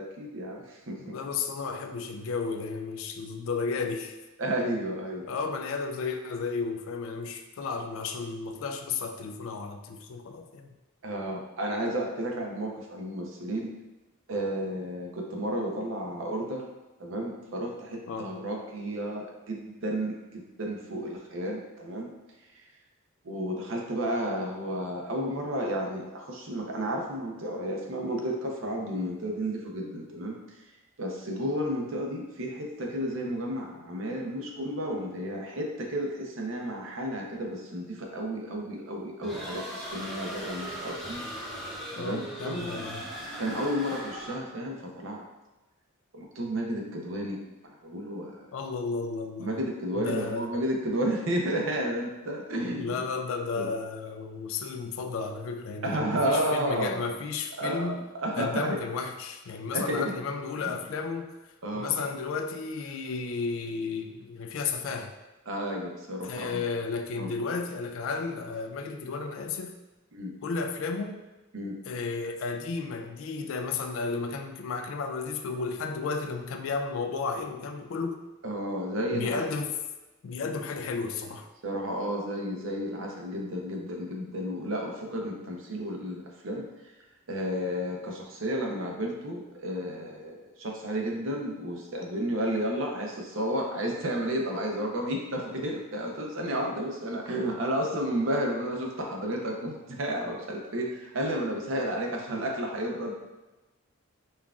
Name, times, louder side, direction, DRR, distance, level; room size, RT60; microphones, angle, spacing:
voice 1, 0.0-1.2 4.4-5.3 11.0-13.7 14.3-16.6 17.0-22.1 22.6-22.7 23.2-30.4 31.0-41.2 41.9-42.9 43.4-45.2 46.1-47.4 47.8-48.5 49.4-53.0 53.5-53.7 55.8-57.0 57.6-58.8 59.7-60.1 60.6-60.8 61.6-62.0 65.5-66.7 67.1-67.3 70.1-70.3 71.5-71.8 78.4-79.4 81.6-86.7 87.3-103.1, equal, 65° right, 0 dB, 0.6 m, -32 dB
voice 2, 1.0-4.2 5.3-10.7 18.1-18.3 42.0-43.1 48.5-49.6 49.9-50.5 52.6-58.0 58.3-61.4 61.7-65.1 66.2-69.7 70.4-71.2 71.9-78.2 79.1-79.8 80.2-81.5, left 4 dB, 70° left, 5 dB, 0.3 m, -33 dB
sound 1, 39.2-44.6, equal, ahead, 0.5 m, -39 dB
5.3 x 2.4 x 2.3 m, 1.1 s
head